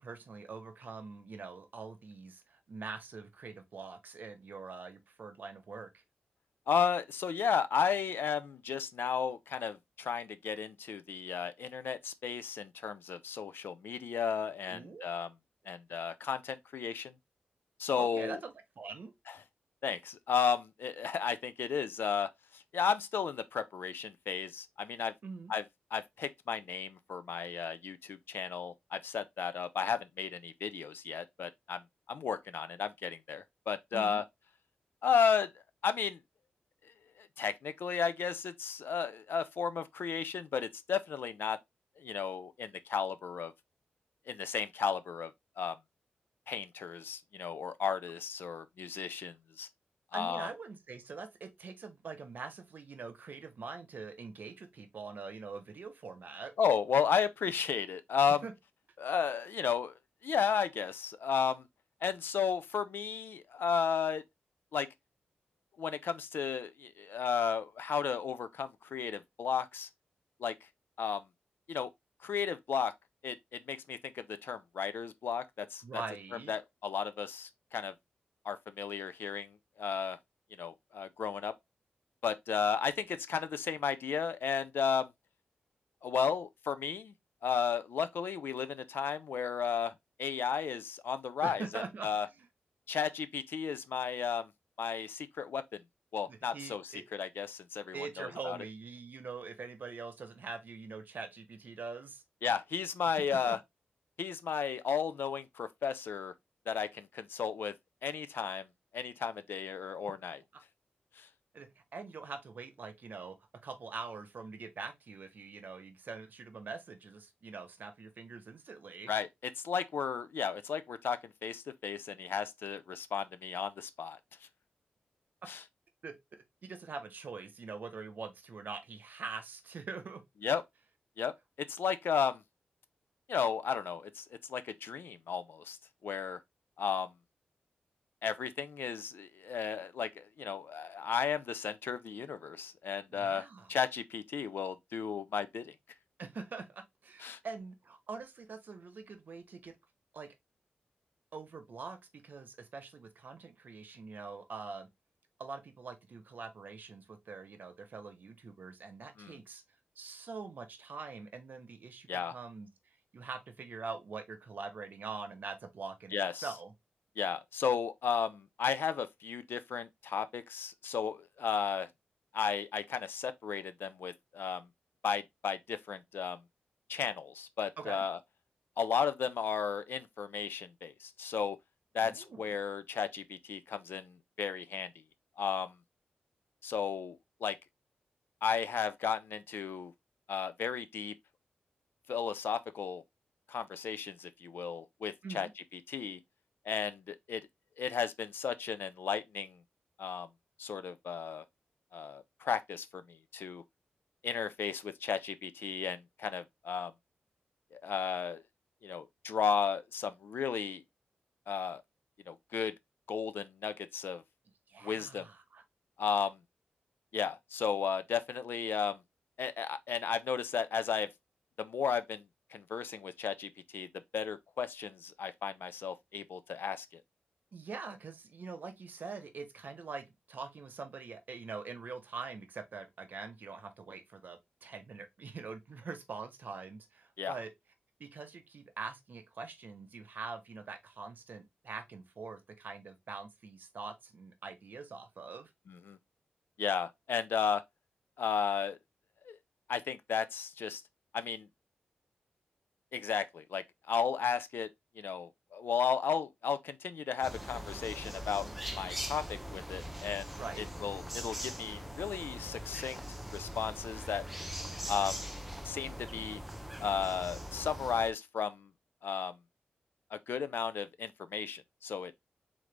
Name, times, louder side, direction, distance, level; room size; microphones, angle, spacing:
voice 1, 0.0-6.0 14.7-15.1 15.6-15.7 18.0-19.1 25.2-25.5 33.9-34.2 50.1-56.5 58.4-58.5 75.8-76.5 91.4-92.1 96.3-97.0 97.9-102.2 103.3-103.6 111.5-113.4 113.6-119.1 126.0-126.2 126.6-130.2 143.1-143.7 146.2-149.7 150.1-150.3 151.3-152.0 152.2-154.9 155.4-159.6 160.0-162.7 163.1-166.7 177.8-178.0 182.0-182.5 195.2-195.5 214.7-215.6 227.5-237.5 238.0-245.5 260.4-260.7, right 4 dB, 60° right, 0.9 m, -44 dB
voice 2, 6.7-15.3 15.7-17.1 17.8-18.4 19.3-19.4 19.8-25.1 25.5-25.6 25.9-31.8 32.1-34.2 35.0-35.5 35.8-36.2 37.2-41.6 42.0-43.5 44.3-45.3 45.6-45.8 46.5-49.7 50.1-50.5 56.6-58.4 59.0-59.9 60.2-61.7 62.0-64.2 64.7-64.9 65.8-69.9 70.4-70.6 71.0-71.2 71.7-71.9 72.2-72.9 73.2-76.0 76.5-77.9 78.5-80.2 80.6-81.5 82.2-85.1 86.0-87.1 87.4-89.9 90.2-92.3 92.9-94.5 94.8-95.8 96.1-98.6 102.4-103.6 104.2-106.3 106.7-107.7 108.0-108.7 108.9-110.4 111.2-111.3 119.1-119.3 119.6-124.2 125.5-125.6 130.4-130.6 131.2-132.4 133.3-135.8 136.0-136.4 136.8-137.1 138.2-145.7 147.2-147.4 159.2-159.4 162.1-162.4 166.1-166.5 167.2-171.9 172.3-174.7 175.0-176.4 176.9-178.2 178.8-181.6 181.9-184.9 185.4-185.7 186.6-187.6 188.4-189.9 190.3-191.1 192.1-193.0 193.5-195.5 195.9-196.2 196.7-197.5 197.8-199.6 200.0-200.3 200.6-201.4 201.9-203.6 204.2-206.9 207.7-208.4 208.8-210.8 211.5-211.8 212.3-212.7 213.1-214.2 214.8-215.3 216.0-216.4 217.1-219.0 219.4-221.1 221.6-222.2 222.5-223.9 224.1-227.0 237.2-237.4 245.7-246.0 246.6-247.6 248.2-248.8 249.2-249.4 249.7-250.8 251.1-251.5 252.9-254.7 255.0-258.5 258.8-263.0 263.3-264.2 264.9-265.3 265.6-266.4 266.8-268.7 269.0-269.4 270.1-272.1, left 7 dB, 85° left, 0.4 m, -34 dB
sound 1, 257.2-268.1, equal, 5° right, 0.4 m, -42 dB
3.8 x 3.2 x 3.2 m
wide cardioid pair, 150°, 4 cm